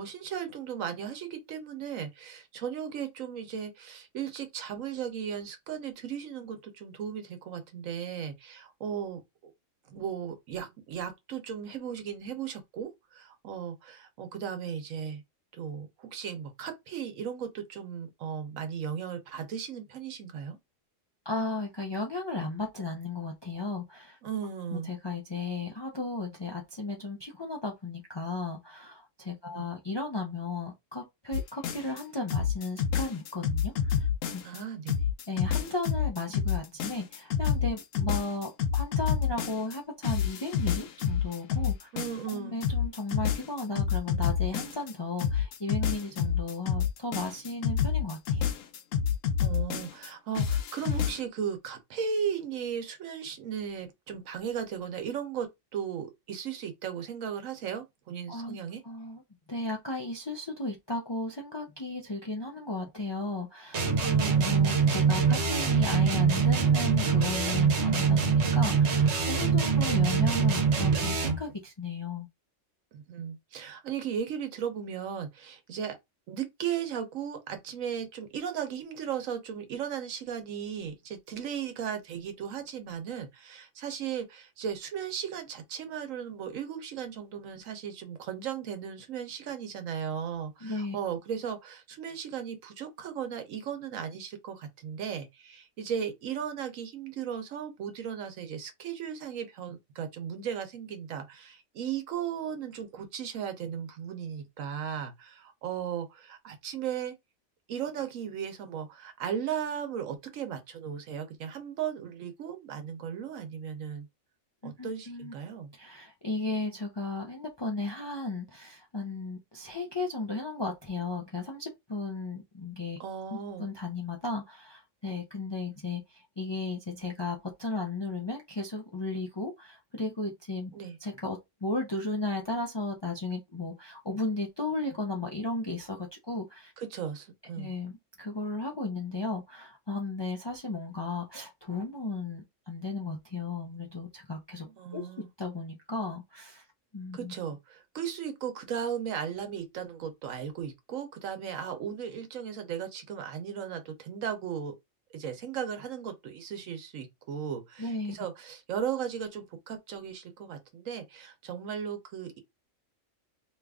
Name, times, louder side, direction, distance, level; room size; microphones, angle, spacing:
voice 1, 0.0-9.5 9.9-15.2 15.5-20.6 24.2-24.9 29.5-29.7 34.4-35.0 41.9-42.6 49.4-58.8 64.0-64.6 72.9-76.0 76.3-107.1 107.7-114.1 114.6-115.7 123.0-123.7 130.7-131.0 136.8-137.7 144.8-145.3 147.1-154.7 155.1-162.4, right 8 dB, 85° right, 1.1 m, -36 dB
voice 2, 21.3-24.2 24.7-34.4 35.3-41.9 42.3-48.5 58.3-58.6 58.8-59.2 59.5-63.9 64.4-72.3 90.6-91.0 114.6-115.3 115.7-123.0 123.3-130.7 131.0-136.7 137.6-144.7 144.9-145.0 145.4-146.6 146.9-147.3 157.8-158.1, left 3 dB, 40° left, 0.3 m, -35 dB
sound 1, 31.3-32.0 32.3-34.6 34.9-39.8 40.0-42.3 42.6-44.9 45.2-50.1 50.4-51.2, left 8 dB, 80° left, 1.0 m, -28 dB
sound 2, 63.7-71.5, right 5 dB, 65° right, 1.2 m, -24 dB
2.9 x 2.4 x 3.4 m
omnidirectional pair, 1.3 m